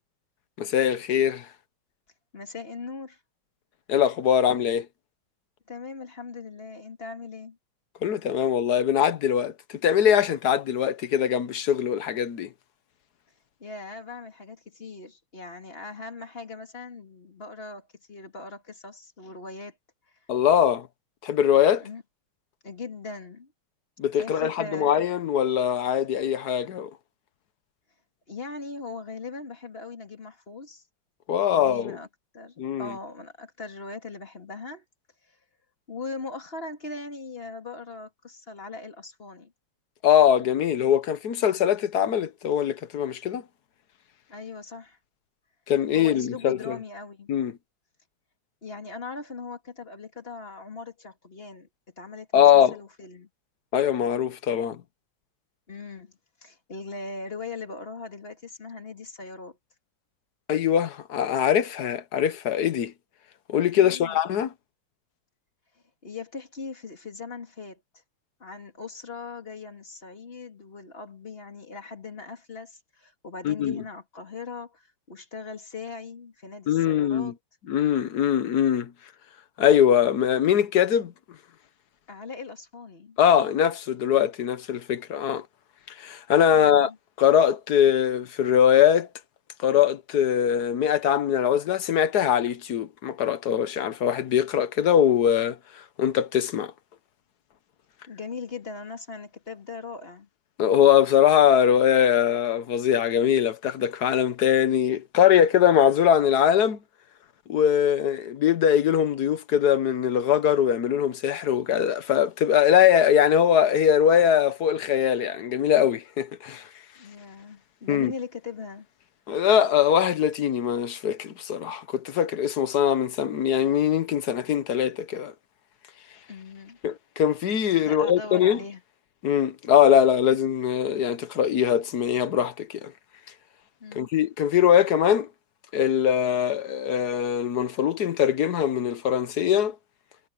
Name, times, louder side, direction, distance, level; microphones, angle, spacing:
voice 1, 0.6-1.4 3.9-4.9 8.0-12.5 20.3-20.9 21.2-21.8 24.0-26.9 31.3-32.0 32.6-32.9 40.0-43.4 45.7-46.8 47.3-47.5 52.3-52.8 53.7-54.8 60.5-62.9 63.5-64.5 73.4-73.8 76.7-77.3 77.7-78.9 79.6-81.1 83.2-85.5 86.0-86.9 87.2-89.1 89.6-95.6 96.0-96.7 100.6-106.8 107.5-116.6 117.9-118.1 119.3-125.3 126.8-128.6 129.2-132.9 133.9-135.3 135.7-139.7, left 9 dB, 55° left, 1.4 m, -22 dB
voice 2, 2.3-3.2 5.7-7.6 13.6-19.8 21.8-22.0 22.6-23.5 24.2-25.0 28.3-30.8 31.5-32.1 32.3-34.8 35.3-35.4 35.9-39.5 44.3-45.0 45.9-47.3 48.6-51.7 52.0-53.3 55.7-56.1 56.4-59.6 63.7-64.2 66.0-67.8 68.4-77.3 82.1-83.2 86.5-87.0 98.1-100.3 117.0-118.9 126.3-126.8 127.8-128.8 133.8-134.1, left 4 dB, 30° left, 2.8 m, -39 dB
omnidirectional pair, 2.3 m